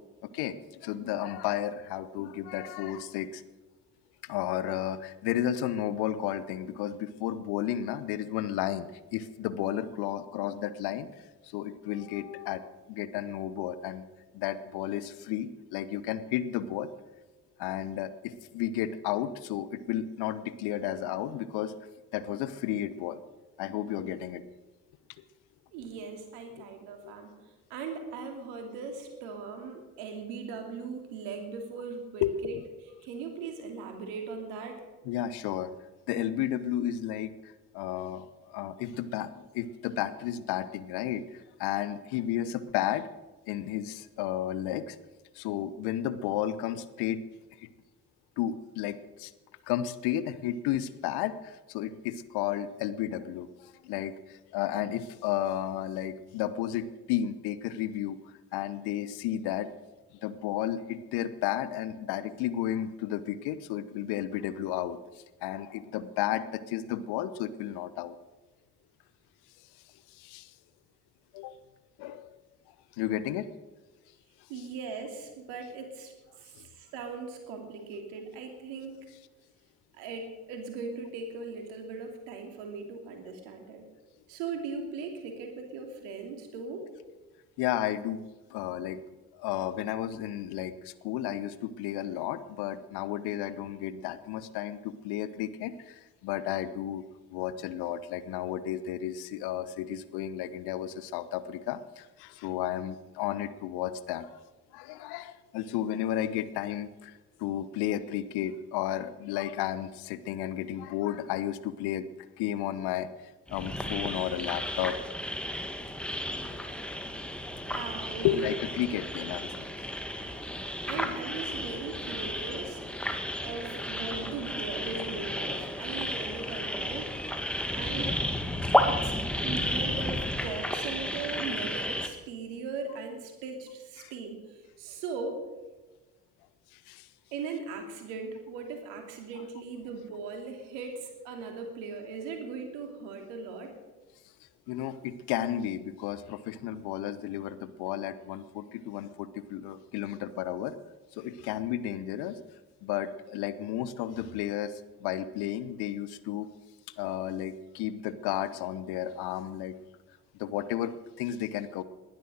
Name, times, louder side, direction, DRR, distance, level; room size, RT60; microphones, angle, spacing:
voice 1, 0.3-3.4 4.2-11.1 11.4-14.1 14.3-16.9 17.6-21.9 22.1-23.2 23.6-24.4 26.6-26.7 27.0-27.1 32.2-32.4 35.0-35.7 36.1-43.1 43.5-45.0 45.3-47.2 47.6-47.7 48.4-49.3 49.7-58.2 58.5-59.7 60.2-68.2 70.1-70.5 71.3-71.6 72.0-72.3 73.0-73.5 76.5-76.7 87.6-88.2 88.5-89.0 89.3-97.0 97.3-104.4 104.7-107.1 107.4-112.1 112.4-115.0 118.2-119.7 121.1-121.2 134.0-134.1 136.7-137.1 144.7-150.7 151.1-152.4 152.8-156.5 157.0-159.7 160.3-161.8, left 11 dB, 60° left, 14 dB, 1.0 m, -33 dB
voice 2, 25.7-27.3 27.7-32.6 33.0-34.8 74.5-76.1 76.4-79.1 79.9-83.9 84.3-86.9 117.7-118.5 120.9-122.8 123.4-127.1 127.7-128.2 128.8-129.1 129.4-135.4 137.3-143.7, right 4 dB, 65° right, 5 dB, 2.8 m, -39 dB
sound 1, 113.5-132.1, left 1 dB, ahead, 2.0 m, -33 dB
19.5 x 11.5 x 6.4 m, 1.2 s
figure-of-eight pair, 45°, 44 cm